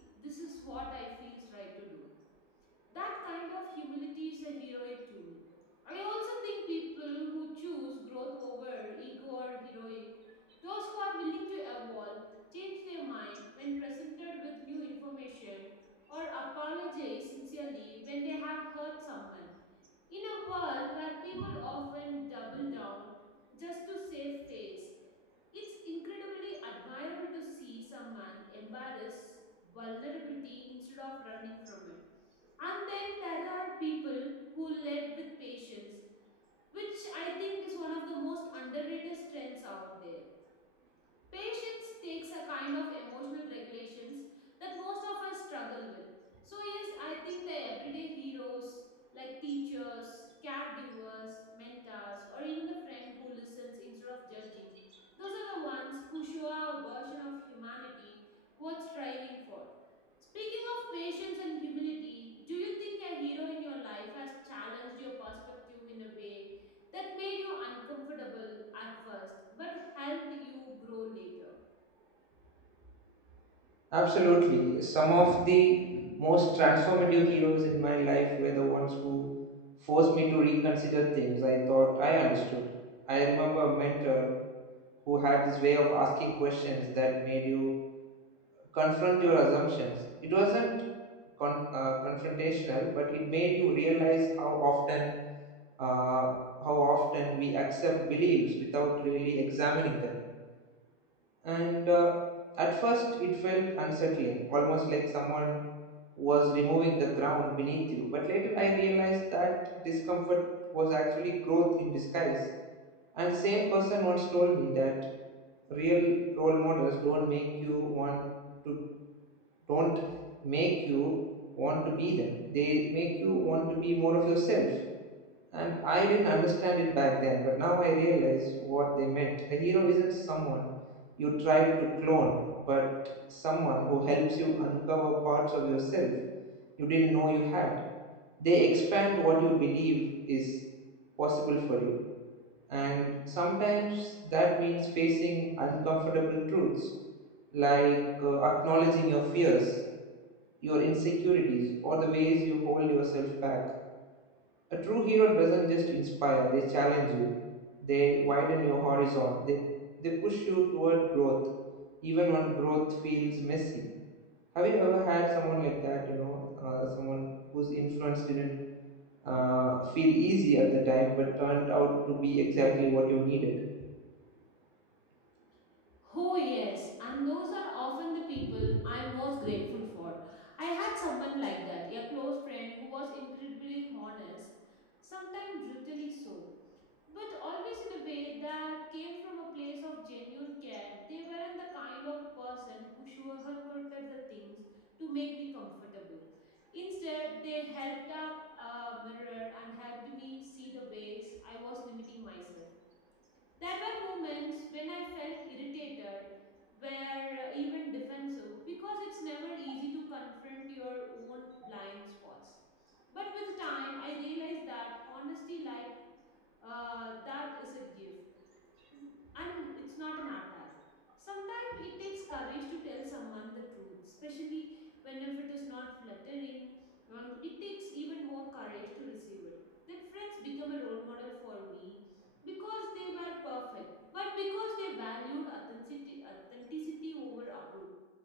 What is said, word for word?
This is what I feel right to do. That kind of humility is a heroic tool. I also think people who choose growth over ego or heroic, those who are willing to evolve, change their mind when presented with new information, or apologize sincerely when they have hurt someone. In a world where people often double down just to save face, it's incredibly admirable to see someone embrace vulnerability instead of running from it. And then there are people who led with patience, which I think is one of the most underrated strengths out there. Patience takes a kind of emotional regulations that most of us struggle with. So yes, I think the everyday heroes like teachers, caregivers, mentors, or even the friend who listens instead of judging, those are the ones who show our version of humanity worth striving for. Speaking of patience and humility, do you think a hero in your life has challenged your perspective in a way that made you uncomfortable at first but helped you grow later? Absolutely. Some of the most transformative heroes in my life were the ones who forced me to reconsider things I thought I understood. I remember a mentor who had this way of asking questions that made you confront your assumptions. It wasn't con- uh, confrontational, but it made you realize how often uh, how often we accept beliefs without really examining them. And uh, at first, it felt unsettling, almost like someone was removing the ground beneath you. But later, I realized that discomfort was actually growth in disguise. And the same person once told me that real role models don't make you want to don't make you want to be them. They make you want to be more of yourself. And I didn't understand it back then, but now I realize what they meant. A hero isn't someone you try to clone, but someone who helps you uncover parts of yourself you didn't know you had. They expand what you believe is possible for you. And sometimes that means facing uncomfortable truths, like uh, acknowledging your fears, your insecurities, or the ways you hold yourself back. A true hero doesn't just inspire, they challenge you. They widen your horizon. They they push you toward growth, even when growth feels messy. Have you ever had someone like that, you know, uh, someone whose influence didn't uh, feel easy at the time but turned out to be exactly what you needed? Oh, yes, and those are often the people I'm most grateful for. I had someone like that, a close friend who was incredibly honest, sometimes brutally so, but always in a way that came from a place of genuine care. They weren't the kind of person who sugarcoated the things to make me comfortable. Instead, they held up a mirror and helped me see the ways I was limiting myself. There were moments when I felt irritated, were even defensive, because it's never easy to confront your own blind spots. But with time, I realized that honesty, like uh, that, is a gift, and it's not an attack. Sometimes it takes courage to tell someone the truth, especially when if it is not flattering, and it takes even more courage to receive it. That friends become a role model for me because they were perfect, but because they valued authenticity, authenticity over approval.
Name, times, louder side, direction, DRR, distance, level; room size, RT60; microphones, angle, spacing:
voice 1, 0.2-2.0 2.9-5.4 5.8-10.1 10.6-15.7 16.1-19.5 20.1-23.2 23.5-24.9 25.5-29.4 29.6-32.0 32.6-36.0 36.7-40.2 41.3-46.1 46.4-48.8 49.1-54.8 55.2-58.2 58.6-59.7 60.3-66.5 66.9-71.6 176.0-184.5 185.0-186.5 187.1-194.6 195.0-202.6 203.6-206.3 206.7-212.6 213.1-215.9 216.6-218.2 218.9-220.7 221.2-226.7 227.1-229.6 229.9-232.0 232.4-237.8, equal, 35° left, -3 dB, 0.5 m, -42 dB
voice 2, 73.9-79.3 79.8-82.6 83.1-84.4 85.1-87.8 88.7-90.8 91.4-95.1 95.8-96.3 96.6-100.2 101.4-102.2 102.6-105.6 106.2-109.6 109.8-110.5 110.7-112.5 113.1-115.0 115.7-118.2 118.6-118.8 119.7-120.0 120.4-121.2 121.6-124.8 125.5-130.7 131.2-132.9 133.3-136.1 136.8-137.8 138.4-140.6 141.2-142.0 142.7-146.9 147.5-149.8 150.6-153.7 154.7-157.3 157.8-159.7 160.0-161.4 162.0-163.9 164.5-168.5 169.2-173.6 178.5-178.7 179.4-179.5, right 2 dB, 40° right, -1 dB, 0.5 m, -28 dB
3.6 x 2.1 x 2.3 m, 1.4 s
hypercardioid pair, 155°, 36 cm